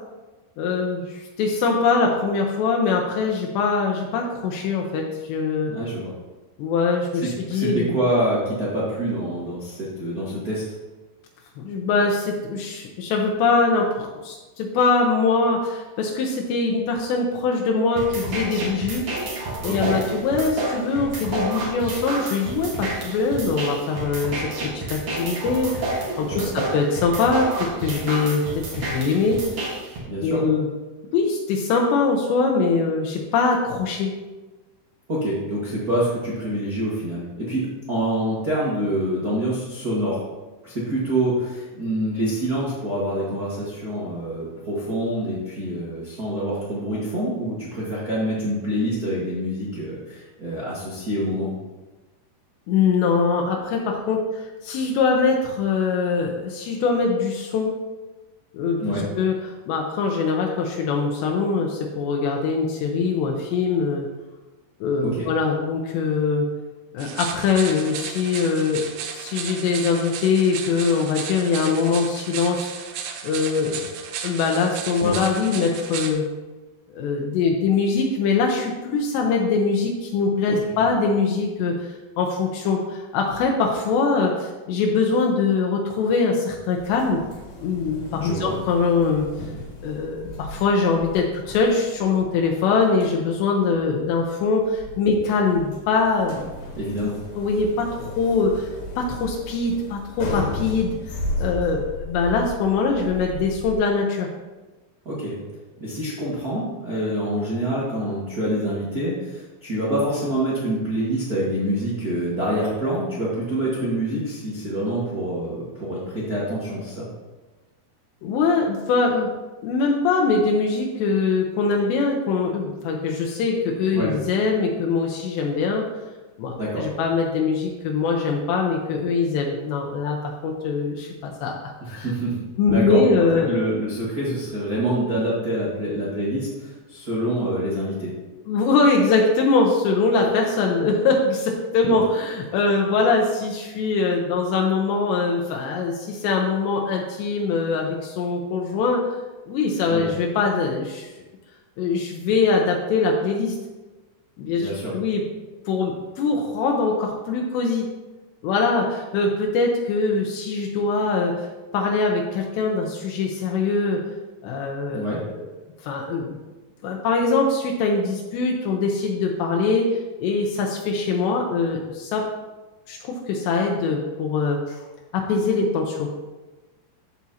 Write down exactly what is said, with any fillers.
Heu, c'était sympa la première fois, mais après j'ai pas j'ai pas accroché en fait. Je Ah je vois. ouais, je me C'est suis c'était dit quoi qui t'a pas plu dans dans cette, heu, dans ce test? bah, c'est j j'avais pas l'impr c'est pas moi, parce que c'était une personne proche de moi qui faisait des bijoux et elle m'a dit: «Ouais, si tu veux, on fait des bougies ensemble». Je lui ai dit: «Ouais, pas de problème, on va faire, heu, cette petite activité. En plus, ça peut être sympa, peut-être que je vais peut-être que je vais aimer». Bien sûr. Heu, oui, c'était sympa en soi, mais heu, j'ai pas accroché. OK, donc c'est pas ce que tu privilégies au final. Et puis en termes de d'ambiance sonore, c'est plutôt, mmh, les silences pour avoir des conversations, heu, profondes et puis, heu, sans avoir trop de bruit de fond? Ou tu préfères quand même mettre une playlist avec des musiques, heu heu, associées au moment? Non, après par contre, si je dois mettre, heu, si je dois mettre du son, heu, parce Ouais, que, bah, après en général quand je suis dans mon salon, heu, c'est pour regarder une série ou un film, heu heu, OK. voilà donc heu heu, après, heu, si, heu, si j'ai des invités et qu'on va dire il y a un moment de silence, heu, bah, là à ce moment-là oui mettre, heu heu, des des musiques, mais là je suis plus à mettre des musiques qui nous plaisent, OK. pas des musiques, heu, en fonction. Après parfois, heu, j'ai besoin de retrouver un certain calme. Mmh, par Je vois. exemple quand, heu heu, parfois j'ai envie d'être toute seule, je suis sur mon téléphone et j'ai besoin de d'un fond, mais calme, pas, Évidemment. vous voyez, pas trop, heu, pas trop speed, pas trop rapide. Heu, bah, là à ce moment-là, je vais mettre des sons de la nature. OK. Mais si je comprends, heu, en général, quand tu as des invités, tu vas pas forcément mettre une playlist avec des musiques, heu, d'arrière-plan. Tu vas plutôt mettre une musique si c'est vraiment pour, heu, pour y prêter attention, c'est ça? Ouais, enfin, même pas, mais des musiques, heu, qu'on aime bien, qu'on enfin, que je sais qu'eux, Ouais, ils aiment et que moi aussi j'aime bien. Bon, après, je d'accord. vais pas mettre des musiques que moi j'aime pas, mais qu'eux, ils aiment. Non, là, par contre, heu, je fais pas ça. D'accord, Mais, en fait, heu, le le secret, ce serait vraiment d'adapter la play la playlist selon, heu, les invités. ouais, exactement, selon la personne. Exactement. Heu, voilà, si je suis, heu, dans un moment, heu, enfin, si c'est un moment intime, heu, avec son conjoint, oui, ça va je Ouais, vais pas de je heu, je vais adapter la playlist. Bien bien sûr sûr. que oui, pour pour rendre encore plus cosy. Voilà, heu, peut-être que si je dois, heu, parler avec quelqu'un d'un sujet sérieux, heu, Ouais, enfin, heu, bah, par exemple, suite à une dispute, on décide de parler et ça se fait chez moi, heu, ça, je trouve que ça aide pour, heu, apaiser les tensions.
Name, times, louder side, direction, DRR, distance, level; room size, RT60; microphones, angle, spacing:
voice 1, 0.6-5.7 6.6-8.0 11.6-19.0 19.6-24.5 24.7-25.7 26.2-28.4 28.7-29.4 30.2-30.7 31.1-34.1 52.7-57.7 58.5-59.3 59.7-64.1 64.8-66.5 66.9-68.9 69.1-72.7 73.2-73.9 74.2-76.2 76.9-87.2 87.6-89.3 89.8-96.4 97.4-98.7 99.0-101.0 101.4-104.3 118.2-119.3 119.6-125.9 126.4-130.2 130.4-131.5 131.9-132.1 132.6-133.5 138.5-149.0 149.5-151.1 151.8-153.6 154.4-155.2 155.7-157.9 158.4-161.4 161.7-164.0 164.4-165.4 165.8-166.4 166.8-172.3 172.9-174.8 175.1-176.3, left 4 dB, 85° left, 0 dB, 3.0 m, -22 dB
voice 2, 5.7-6.1 7.2-10.6 19.6-20.0 26.2-26.6 30.1-30.4 35.1-37.6 37.9-40.2 40.6-51.5 58.8-59.0 65.0-65.3 75.0-75.1 80.5-80.6 88.1-88.5 96.8-97.1 105.0-105.4 105.8-117.0 123.9-124.1 126.6-126.8 131.8-132.4 132.7-133.1 133.5-138.1 141.9-142.0 149.9-150.1 154.6-154.9 164.9-165.2, right 1 dB, 75° right, -8 dB, 0.8 m, -26 dB
sound 1, 18.0-30.0, right 2 dB, 55° right, 1.5 m, -29 dB
sound 2, 67.0-76.1, right 8 dB, 90° right, 1.9 m, -34 dB
sound 3, 86.8-103.7, left 1 dB, 60° left, 2.9 m, -35 dB
13.5 x 6.0 x 2.9 m, 1.2 s
omnidirectional pair, 5.0 m